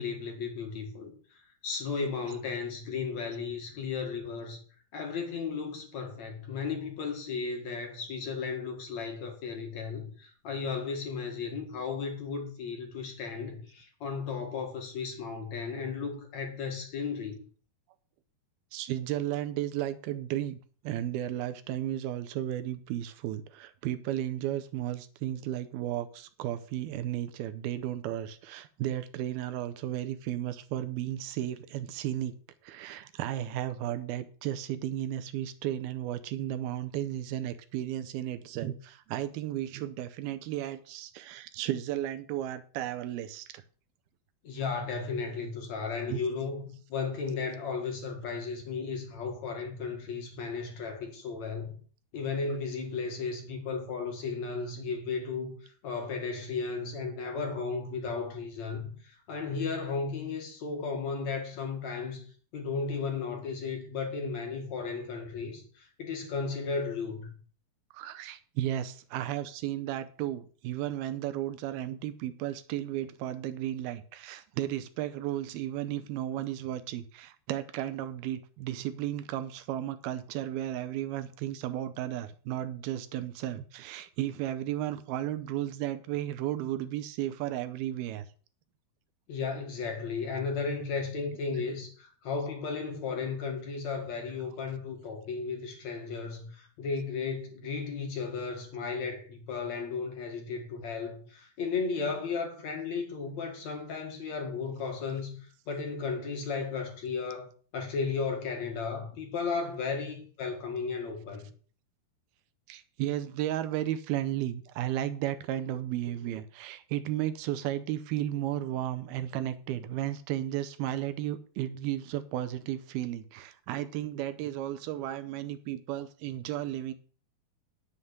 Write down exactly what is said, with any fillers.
unbelievably beautiful. Snowy mountains, green valleys, clear rivers, everything looks perfect. Many people say that Switzerland looks like a fairy tale. I always imagine how it would feel to stand on top of a Swiss mountain and look at the scenery. Switzerland is like a dream, and their lifestyle is also very peaceful. People enjoy small things like walks, coffee, and nature. They don't rush. Their trains are also very famous for being safe and scenic. I have heard that just sitting in a Swiss train and watching the mountains is an experience in itself. I think we should definitely add S- Switzerland to our travel list. Yeah, definitely, Tushar. And you know, one thing that always surprises me is how foreign countries manage traffic so well. Even in busy places, people follow signals, give way to uh, pedestrians, and never honk without reason. And here, honking is so common that sometimes we don't even notice it. But in many foreign countries, it is considered rude. Yes, I have seen that too. Even when the roads are empty, people still wait for the green light. They respect rules even if no one is watching. That kind of di- discipline comes from a culture where everyone thinks about other, not just themselves. If everyone followed rules that way, road would be safer everywhere. Yeah, exactly. Another interesting thing is how people in foreign countries are very open to talking with strangers. They greet, greet each other, smile at people, and don't hesitate to help. In India, we are friendly too, but sometimes we are more cautious. But in countries like Austria, Australia, or Canada, people are very welcoming and open. Yes, they are very friendly. I like that kind of behavior. It makes society feel more warm and connected. When strangers smile at you, it gives a positive feeling. I think that is also why many people enjoy living.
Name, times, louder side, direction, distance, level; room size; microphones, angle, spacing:
voice 1, 0.0-4.6 4.9-17.4 44.4-51.8 52.1-62.3 62.5-67.3 89.3-107.5 107.7-111.5, left 5 dB, 50° left, 2.9 m, -35 dB
voice 2, 18.7-20.6 20.8-32.3 32.6-43.6 46.1-46.2 67.9-88.3 112.7-126.9, right 12 dB, 85° right, 2.6 m, -34 dB
9.9 x 7.2 x 6.7 m
omnidirectional pair, 4.4 m